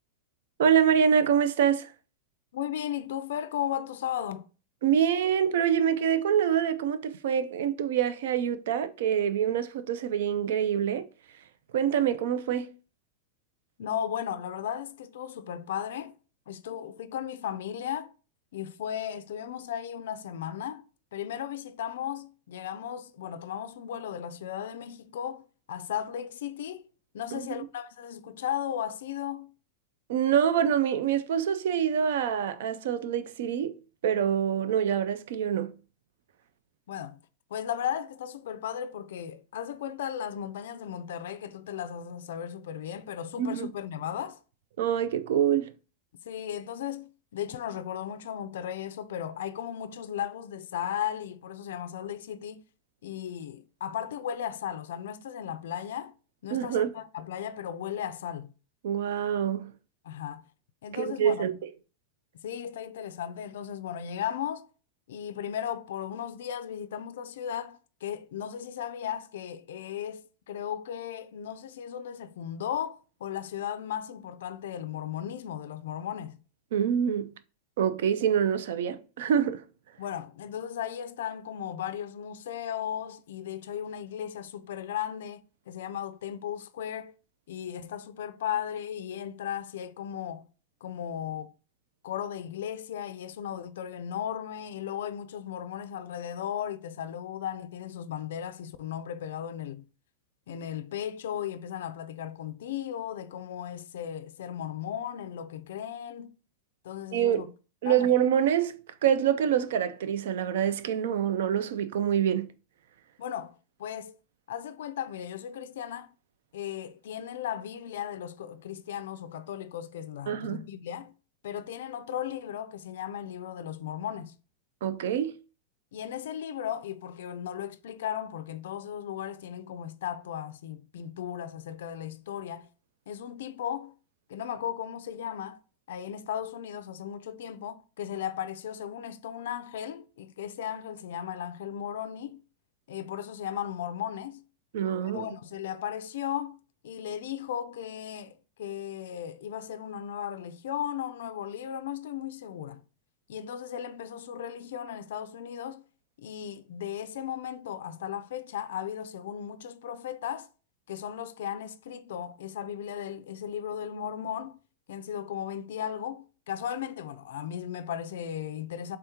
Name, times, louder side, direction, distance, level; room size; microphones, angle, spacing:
voice 1, 0.6-1.9 4.8-11.1 11.7-12.7 27.3-27.4 30.1-33.8 34.0-35.7 43.4-43.7 44.8-45.7 56.5-56.9 58.8-59.7 60.9-61.5 76.7-77.3 77.8-79.6 107.1-107.4 107.8-112.5 120.3-120.6 124.8-125.4 144.7-145.3, right 8 dB, 60° right, 0.3 m, -26 dB
voice 2, 2.5-4.5 13.8-16.1 16.5-18.1 18.5-20.8 21.1-26.9 27.1-29.5 36.9-37.2 37.5-44.4 46.3-52.6 53.0-56.1 56.4-58.5 60.0-60.5 60.8-61.6 62.4-64.7 65.1-76.4 80.0-87.1 87.5-90.4 90.8-91.5 92.0-99.8 100.5-106.3 106.8-107.5 107.9-108.1 113.2-114.2 114.5-116.1 116.5-121.1 121.4-124.4 125.9-132.7 133.1-133.9 134.3-135.6 135.9-142.4 142.9-144.4 145.1-146.6 146.8-152.8 153.3-155.8 156.2-160.5 160.9-164.6 164.9-169.0, left 9 dB, 70° left, 0.3 m, -36 dB
3.4 x 2.9 x 3.5 m
supercardioid pair, 175°, 0 cm